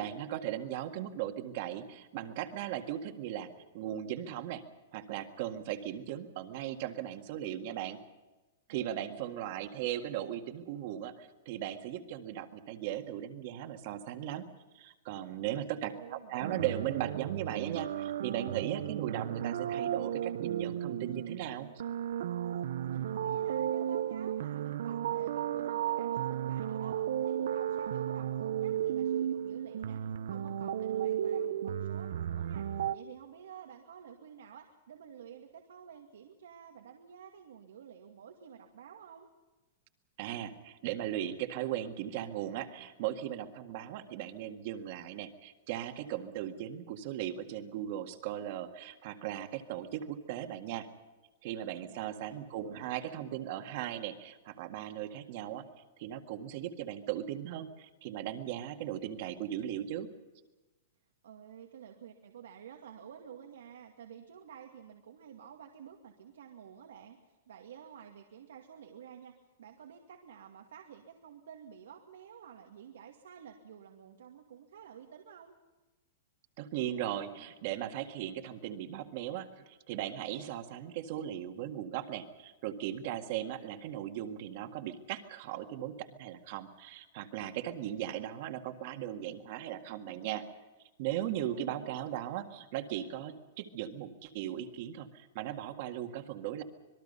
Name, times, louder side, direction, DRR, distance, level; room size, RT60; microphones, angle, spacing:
voice 1, 0.0-3.5 3.7-4.6 4.9-8.0 8.7-14.5 14.7-21.7 40.2-50.9 51.4-55.7 56.0-60.1 76.6-90.5 91.0-96.6, right 11 dB, 35° right, 6 dB, 1.8 m, -38 dB
voice 2, 8.7-9.3 15.5-16.4 22.8-30.0 30.3-39.3 51.8-52.4 52.7-52.9 61.2-75.5 91.3-92.0, right 8 dB, 85° right, 2 dB, 2.2 m, -51 dB
midi is fun, 16.4-33.0, right 10 dB, 65° right, 0.8 m, -34 dB
26.5 x 21.5 x 5.5 m, 1.1 s
supercardioid pair, 175°, 0 cm